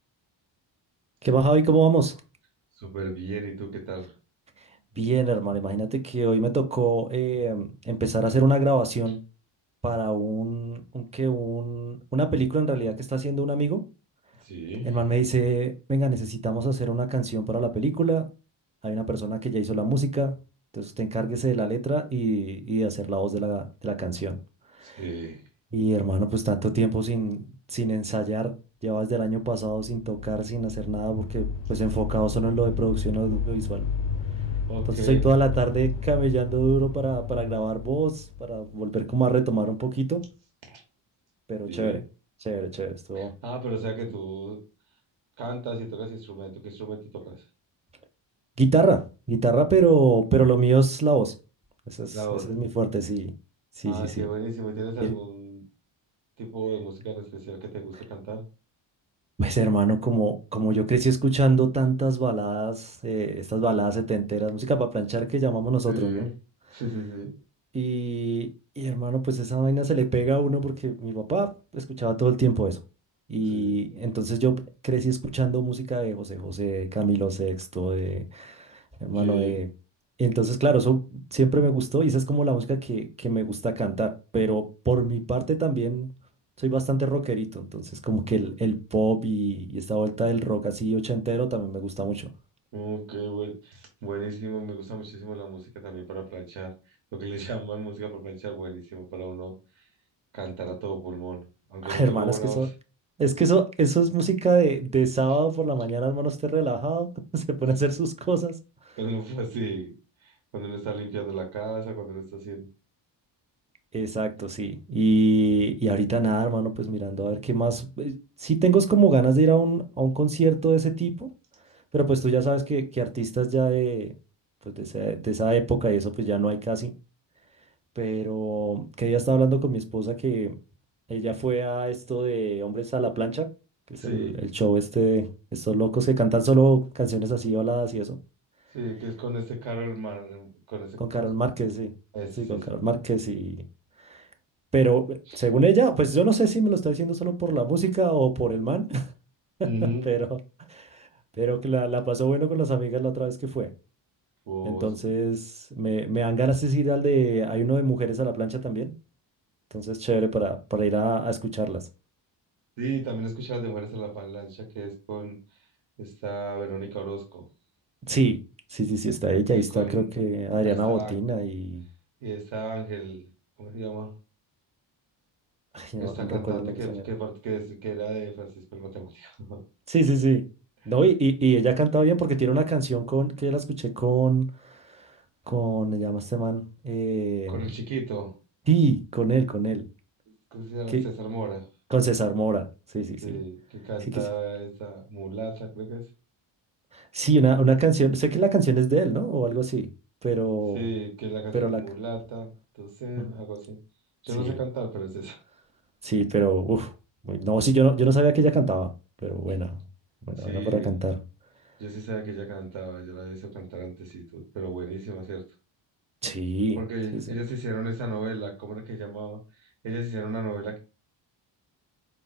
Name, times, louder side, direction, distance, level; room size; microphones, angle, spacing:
voice 1, 1.2-2.2 5.0-9.2 9.8-13.8 14.8-18.3 18.8-20.3 20.7-24.4 24.8-25.0 25.7-28.5 28.8-33.8 35.0-40.2 41.5-42.0 42.4-43.3 48.6-51.3 51.9-52.2 52.4-53.3 53.8-54.3 55.0-55.1 59.4-66.3 67.7-68.5 68.8-72.8 73.3-79.7 80.2-86.1 86.6-92.3 101.8-102.7 103.2-108.5 113.9-118.1 118.4-121.3 121.9-124.1 124.7-126.9 128.0-130.6 131.1-133.5 133.9-138.2 141.0-141.9 142.4-143.6 144.1-144.2 144.7-149.1 150.1-150.3 150.7-151.1 151.4-153.7 154.6-158.9 159.7-161.8 168.1-168.4 168.7-171.8 175.7-177.0 179.9-180.4 180.9-184.8 185.5-187.7 188.7-189.9 190.9-191.0 191.9-192.7 192.9-193.4 196.9-199.9 200.2-200.9 201.5-201.8 203.2-203.3 204.4-204.5 206.0-206.9 207.2-208.9 209.2-209.8 210.3-211.2 216.2-216.8 217.1-217.2, right 4 dB, 15° right, 0.5 m, -24 dB
voice 2, 2.8-4.1 14.4-15.0 24.9-25.4 34.7-35.3 40.7-40.8 41.7-42.0 43.1-44.6 45.4-47.4 52.1-52.5 53.9-55.6 56.4-58.4 65.9-66.3 66.7-67.4 73.4-73.8 79.1-79.6 92.7-96.7 97.1-99.8 100.3-102.7 107.7-107.8 109.0-109.9 110.2-112.7 134.0-134.4 138.7-141.3 142.1-142.8 145.3-145.4 149.6-150.1 154.5-155.1 162.8-165.4 166.0-167.5 169.5-170.1 170.6-171.2 172.2-173.3 173.6-174.1 176.0-179.6 187.5-188.3 190.5-191.7 193.2-196.1 200.7-203.8 204.2-205.4 209.5-209.6 210.4-211.0 211.8-215.4 216.8-220.8, right 3 dB, 80° right, 1.2 m, -34 dB
sound 1, 29.4-39.3, left 6 dB, 65° left, 0.5 m, -31 dB
4.6 x 2.2 x 4.0 m
cardioid pair, 135°, 46 cm